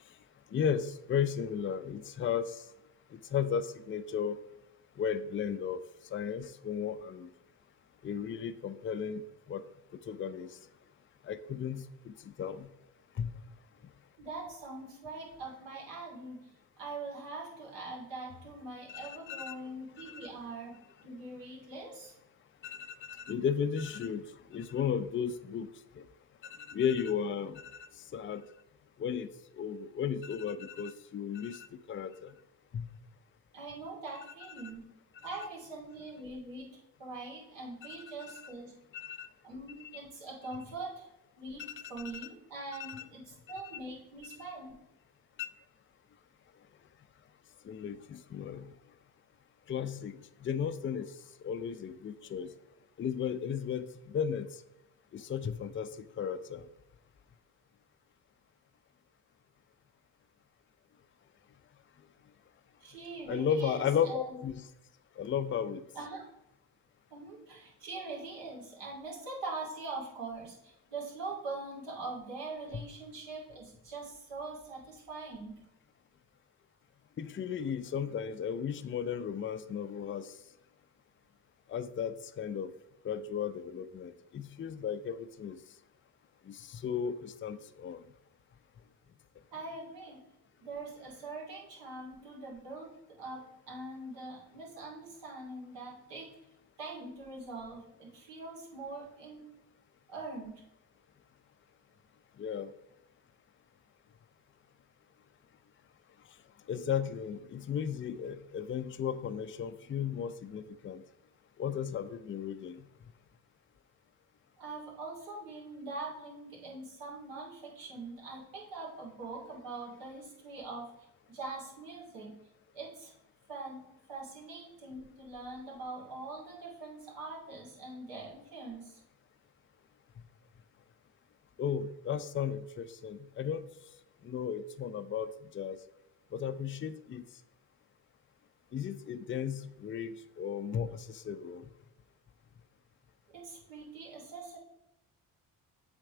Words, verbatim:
Yes, very similar. It has it has that signature weird blend of science, humor, and a really compelling what protagonist. I couldn't put it down. That sounds right up my alley. I will have to add that to my ever growing T B R to be read list. You definitely should. It's one of those books where you are sad when it's over when it's over because you miss the character. I know that feeling. I recently reread Pride and Prejudice. Um, it's a comfort read for me, and it still makes me smile. Still makes you smile. Classic. Jane Austen is always a good choice. Elizabeth Elizabeth Bennet is such a fantastic character. She I love really her. I is. love her Um, with I love her with uh-huh, uh-huh. She really is. And mister Darcy, of course, the slow burn of their relationship is just so satisfying. it really is. Sometimes I wish modern romance novel has has that kind of gradual development. It feels like everything is is so instant on. I agree. There's a certain charm to the build up and the misunderstanding that take time to resolve. It feels more in earned. Yeah, exactly. It makes the uh, eventual connection feel more significant. What else have you been reading? I've also been dabbling in some nonfiction. I picked up a book about the history of jazz music. It's fa- fascinating to learn about all the different artists and their influence. Oh, that sounds interesting. I don't know a ton about jazz, but I appreciate it. Is it a dense read or more accessible? It's pretty accessible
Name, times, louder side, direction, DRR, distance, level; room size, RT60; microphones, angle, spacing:
voice 1, 0.5-2.4 3.1-4.4 5.0-5.8 6.1-7.3 8.0-9.2 9.5-9.6 10.1-10.5 11.3-12.7 13.2-13.3 18.9-19.6 20.0-20.2 22.6-24.2 24.5-25.7 26.0-26.1 26.7-28.4 29.0-29.3 29.6-32.3 32.7-32.9 38.2-38.3 38.9-39.3 42.1-42.2 42.7-43.0 45.4-45.5 47.7-48.7 49.7-50.2 50.4-51.1 51.4-52.5 53.0-54.5 55.1-55.9 56.2-56.6 63.3-64.6 65.2-65.8 72.7-72.8 77.2-80.3 81.7-82.7 83.0-85.6 86.5-88.0 102.4-102.7 106.7-111.0 111.6-112.8 131.6-133.6 134.2-135.3 135.5-135.8 136.3-137.2 138.7-141.6, left 8 dB, 25° left, 11 dB, 0.5 m, -35 dB
voice 2, 14.2-16.5 16.8-22.1 33.5-34.9 35.2-38.7 39.4-41.1 41.4-44.8 62.8-64.4 65.9-66.2 67.1-75.7 89.5-90.2 90.6-96.3 96.8-99.5 100.1-100.7 114.6-122.4 122.7-123.1 123.5-129.0 143.3-144.6, right 3 dB, 70° right, -4 dB, 2.6 m, -43 dB
7.9 x 3.5 x 4.7 m, 0.90 s
hypercardioid pair, 45°, 45 cm